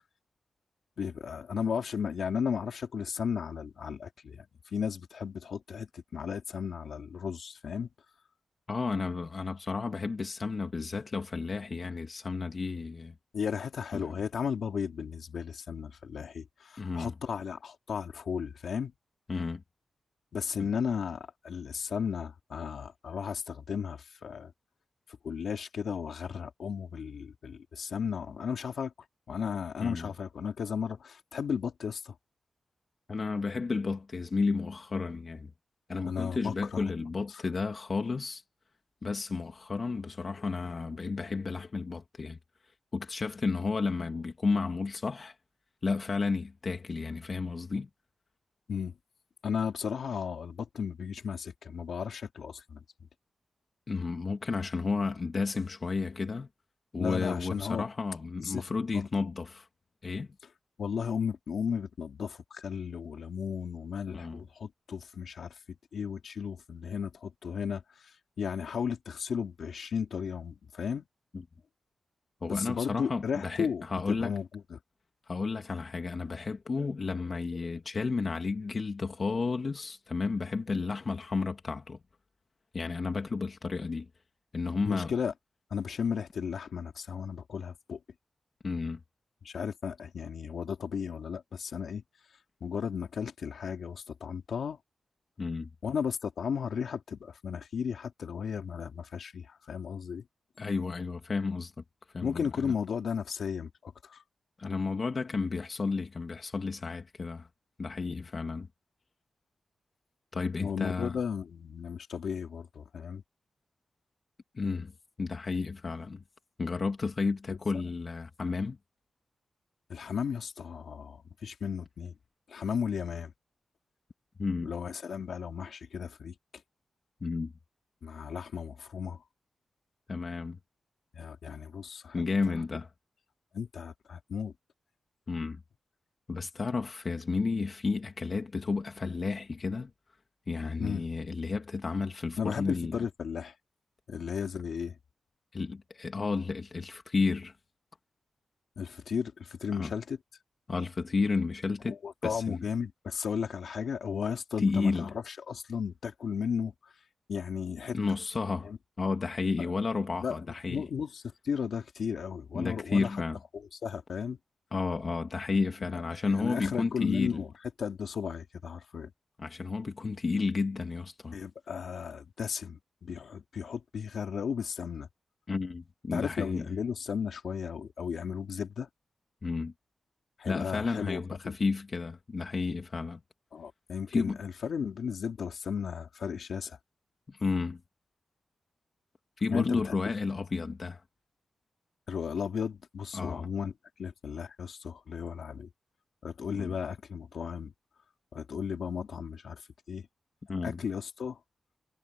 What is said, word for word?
بيبقى انا ما بعرفش، يعني انا ما اعرفش اكل السمنه على ال- على الاكل. يعني في ناس بتحب تحط حته معلقه سمنه على الرز، فاهم؟ اه، انا ب... انا بصراحة بحب السمنة بالذات لو فلاحي، يعني السمنة دي. هي ريحتها حلوه، هي اتعمل بيها بيض بالنسبه لي السمنه الفلاحي. امم. احطها على احطها على الفول، فاهم؟ امم. بس ان انا ال- السمنه آه، اروح استخدمها في في جلاش كده واغرق امه بال... بال... بالسمنه، انا مش عارف اكل. وانا انا مش امم. عارف اكل انا كذا مره. بتحب البط يا اسطى؟ انا بحب البط يا زميلي مؤخرا يعني. انا ما انا كنتش بكره باكل البط. البط ده خالص. بس مؤخرا بصراحة انا بقيت بحب لحم البط يعني. واكتشفت ان هو لما بيكون معمول صح، لا فعلا يتاكل، يعني فاهم قصدي. مم. انا بصراحه البط ما بيجيش مع سكه، ما بعرفش اكله اصلا يا زميلي. مم، ممكن عشان هو دسم شوية كده. لا لا، و- عشان هو وبصراحة زفر المفروض برضه. يتنضف. ايه. والله امي امي بتنضفه بخل وليمون وملح، اه. وتحطه في مش عارفه ايه، وتشيله في اللي هنا تحطه هنا. يعني حاولت تغسله بعشرين طريقه، فاهم؟ هو بس انا برضه بصراحة بحب ريحته هقول بتبقى لك موجوده. هقول لك على حاجة، أنا بحبه لما يتشال من عليه الجلد خالص، تمام. بحب اللحمة الحمراء بتاعته. يعني أنا باكله بالطريقة دي. إن هما. المشكله انا بشم ريحه اللحمه نفسها وانا باكلها في بقي. مم. مش عارف يعني هو ده طبيعي ولا لا، بس انا ايه، مجرد ما اكلت الحاجه واستطعمتها، مم. وانا بستطعمها الريحه بتبقى في مناخيري حتى لو هي ما ما فيهاش ريحه، فاهم قصدي إيه؟ أيوه، أيوه، فاهم قصدك، فاهم ممكن قصدك. يكون أنا الموضوع ده نفسيا مش اكتر. أنا الموضوع ده كان بيحصل لي كان بيحصل لي ساعات كده. ده حقيقي فعلا. طيب هو أنت. الموضوع ده يعني مش طبيعي برضه، فاهم؟ مم. ده حقيقي فعلا. جربت طيب بس تاكل آه، حمام؟ الحمام يا اسطى مفيش منه اتنين. الحمام واليمام. مم. ولو يا سلام بقى لو محشي كده فريك مم. مع لحمه مفرومه. تمام. يعني بص جامد هت... ده. انت هت- هتموت. مم. بس تعرف يا زميلي في أكلات بتبقى فلاحي كده، مم. يعني اللي هي بتتعمل في انا الفرن بحب الفطار ال... الفلاحي، اللي هي زي ايه؟ ال... اه ال- ال- الفطير. الفطير الفطير اه. المشلتت. اه، الفطير المشلتت هو بس طعمه م- جامد، بس اقول لك على حاجه، هو يا اسطى انت ما تقيل. تعرفش اصلا تاكل منه يعني حته، نصها، فاهم؟ اه ده حقيقي، ولا ربعها، لا، ده حقيقي. نص فطيره ده كتير قوي، ده ولا كتير ولا حتى فعلا. خمسها، فاهم؟ اه، اه، ده حقيقي فعلا عشان هو يعني اخر بيكون اكل تقيل. منه حته قد صبعي كده حرفيا. عشان هو بيكون تقيل جدا يا اسطى. بيبقى دسم، بيحط بيحط بيغرقوه بالسمنه. مم، انت ده عارف لو حقيقي. يقللوا السمنه شويه او او يعملوه بزبده مم. لا هيبقى فعلا حلو هيبقى وخفيف. خفيف كده، ده حقيقي فعلا. اه في يمكن الفرق ما بين الزبده والسمنه فرق شاسع. مم. في يعني انت برضو بتحب الرواق الابيض ده. الرق الابيض؟ بص هو اه. عموما اكل الفلاح يا اسطى لا يعلى عليه. ولا تقول لي مم. بقى اكل مطاعم، ولا تقول لي بقى مطعم مش عارفه ايه. مم. اكل يا اسطى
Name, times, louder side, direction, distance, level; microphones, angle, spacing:
voice 1, 1.0-7.9 13.3-18.9 20.3-24.5 25.2-28.9 29.3-32.2 36.0-37.0 48.7-49.0 49.4-52.8 57.0-57.8 58.4-59.0 60.8-65.6 65.9-71.1 72.5-74.8 84.9-85.3 85.7-88.0 89.4-92.0 92.6-94.8 95.8-100.3 102.2-104.2 110.6-113.2 119.9-122.2 122.5-123.3 124.6-126.3 128.0-129.2 131.1-132.2 133.5-134.5 140.8-141.0 142.4-143.6 144.1-145.0 148.8-150.2 151.9-156.9 157.3-158.0 158.6-158.8 160.2-160.4 160.7-163.1 163.5-164.4 166.4-167.5 167.8-169.1 171.3-175.1 176.1-178.9 180.4-181.5 183.5-186.8 189.5-190.0 192.1-193.7 194.0-195.7 196.2-197.7 198.3-199.6 199.9-200.1 200.6-201.4, left 7 dB, 85° left, 3.6 m, -35 dB
voice 2, 8.7-13.1 13.9-14.2 16.8-17.1 19.3-19.6 20.6-20.7 29.8-30.1 33.1-35.5 35.9-38.4 39.0-42.4 42.9-45.3 45.8-47.9 53.9-56.5 56.9-59.7 60.0-60.3 64.1-64.4 71.3-71.4 72.4-74.3 75.3-82.0 82.7-84.1 84.5-85.1 88.6-89.0 95.4-95.7 100.6-101.7 102.1-102.7 104.6-107.5 107.8-108.7 110.3-111.2 114.5-114.9 115.2-116.2 116.6-118.8 124.4-124.7 127.2-127.5 130.1-130.6 132.1-132.9 135.3-135.6 136.3-139.9 140.5-143.0 145.5-147.5 149.7-149.9 150.7-152.0 152.2-152.6 154.6-155.1 157.9-158.7 159.0-160.9 162.5-163.4 164.7-167.4 169.4-171.4 175.5-176.6 179.4-179.7 180.5-183.2 184.1-184.4 187.3-187.8 189.4-191.0 193.1-193.5 196.6-196.8 200.5-200.8, left 4 dB, 55° left, 2.4 m, -32 dB
cardioid pair, 60°, 0 cm